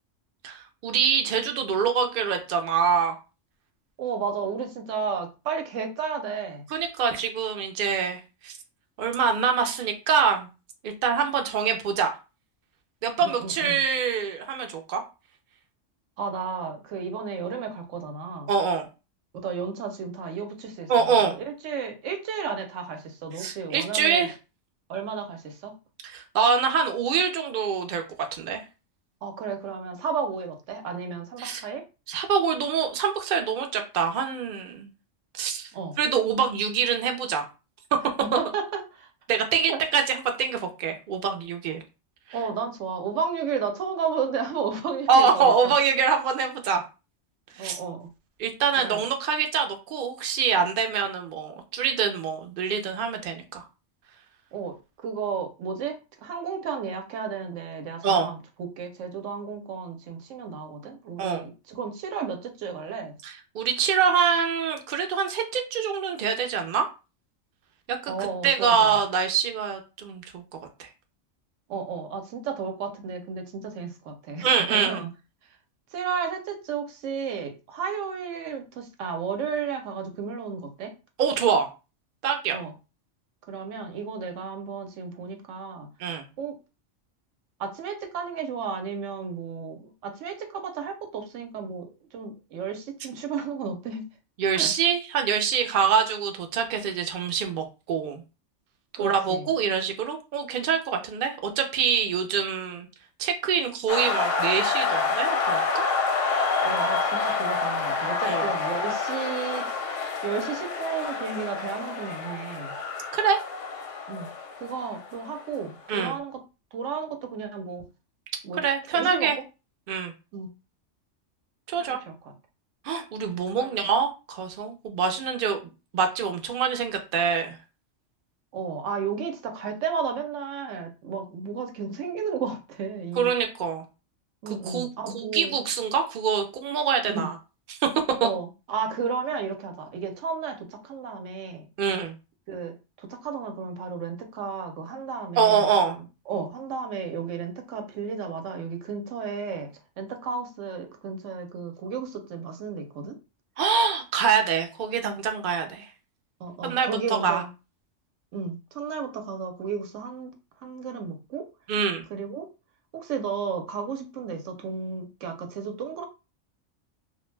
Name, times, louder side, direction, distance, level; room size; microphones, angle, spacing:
voice 1, 0.4-3.2 6.7-8.6 9.0-10.5 10.8-12.2 13.0-15.0 18.5-18.9 20.9-21.4 23.3-24.3 26.0-28.0 28.3-28.6 31.4-31.6 32.1-34.9 35.3-35.7 36.0-37.5 39.3-41.8 45.1-46.8 47.6-47.8 48.4-53.6 58.0-58.3 61.2-61.5 63.2-66.9 67.9-70.4 70.8-70.9 74.4-75.0 81.2-81.7 82.2-82.6 86.0-86.2 94.4-98.2 99.0-102.9 103.2-105.8 108.2-108.4 113.1-113.4 115.9-116.1 118.6-119.4 119.9-120.1 121.7-122.0 122.8-127.6 133.2-133.8 134.6-134.9 135.1-137.3 137.7-137.9 138.2-138.3 141.8-142.1 145.4-145.9 153.6-155.9 156.6-157.4 161.7-162.0, right 6 dB, 60° right, 0.5 m, -25 dB
voice 2, 4.0-6.7 13.2-13.8 16.2-18.5 19.3-24.3 24.9-25.8 29.2-31.8 35.7-36.0 38.2-39.1 39.7-39.8 42.3-45.5 47.6-48.1 48.7-49.0 54.5-54.8 55.0-63.2 68.1-69.0 71.7-75.1 75.9-80.9 82.5-82.7 83.5-85.9 86.4-86.6 87.6-94.1 94.5-94.7 99.0-99.5 106.6-112.8 114.1-114.3 114.6-116.4 116.7-117.8 118.4-118.6 118.9-119.3 120.3-120.5 121.8-122.3 123.6-123.9 128.5-133.3 134.4-135.6 137.1-137.3 138.2-141.7 142.5-146.0 146.3-153.2 156.4-157.5 158.3-160.3 160.6-161.5 162.1-162.5 162.9-166.0, right 6 dB, 85° right, 0.9 m, -33 dB
sound 1, 103.9-115.6, left 4 dB, 90° left, 0.9 m, -28 dB
2.3 x 2.1 x 3.1 m
omnidirectional pair, 1.3 m